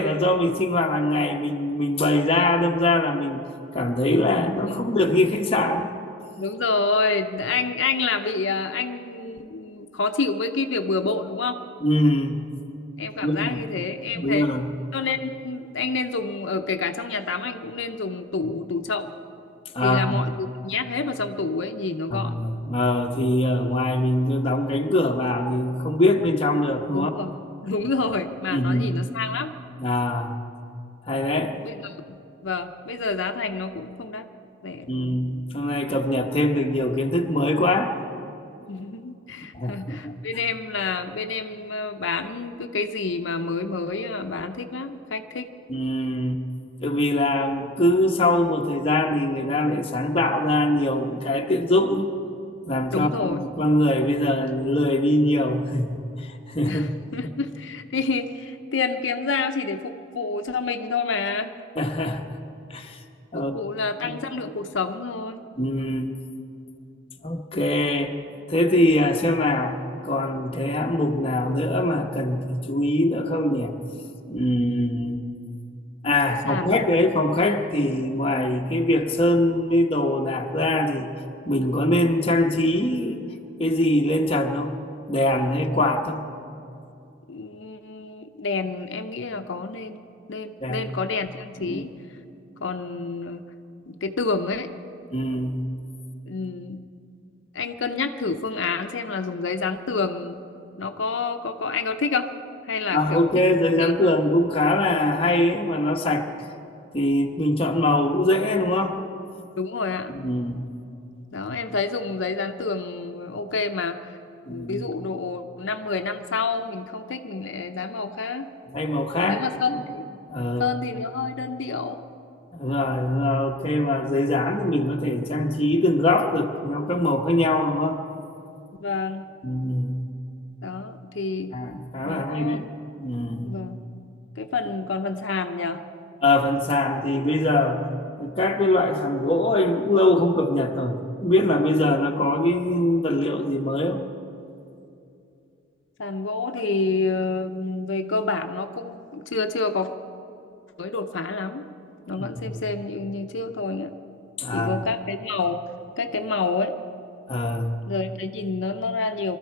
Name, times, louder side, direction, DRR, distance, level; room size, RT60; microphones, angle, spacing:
voice 1, 0.0-3.5 3.7-5.9 11.8-12.4 13.2-13.6 14.1-14.7 19.7-20.2 22.1-27.1 28.5-29.0 29.8-30.4 31.1-31.6 34.9-37.9 39.5-40.2 45.7-46.5 46.8-52.1 52.7-56.9 61.8-62.2 62.7-63.0 63.3-63.6 64.0-64.2 65.6-66.1 67.2-68.1 68.5-73.7 74.3-75.2 76.0-81.1 81.4-83.2 83.6-84.8 85.1-86.3 90.6-90.9 91.7-91.8 95.1-95.7 102.9-106.3 106.9-109.0 110.1-110.7 114.5-114.8 118.7-119.4 119.7-119.8 120.3-120.7 122.5-128.0 129.4-130.0 131.5-132.7 133.0-133.6 136.2-137.9 138.2-144.0 152.2-152.6 154.4-154.8 157.3-157.8, left 1 dB, 30° left, 2 dB, 1.0 m, -23 dB
voice 2, 6.4-11.6 13.0-14.5 14.9-19.1 19.8-22.4 26.9-27.3 27.6-29.5 31.6-32.2 32.4-34.3 34.6-35.2 38.7-45.5 52.9-53.5 56.6-61.5 63.3-65.4 76.0-76.2 76.4-76.8 87.3-90.0 90.3-91.9 92.6-93.4 93.9-94.7 96.3-96.8 97.5-100.5 100.8-102.3 102.7-103.3 103.5-104.1 109.6-110.1 111.3-114.0 114.5-118.5 119.2-120.1 120.6-122.0 128.8-129.2 130.6-131.5 132.0-132.6 133.4-133.8 134.4-135.8 146.0-149.9 150.8-151.7 152.1-153.9 154.5-155.6 156.0-156.7 157.9-159.4, left 4 dB, 80° left, 7 dB, 0.7 m, -28 dB
24.0 x 13.5 x 4.5 m, 2.6 s
head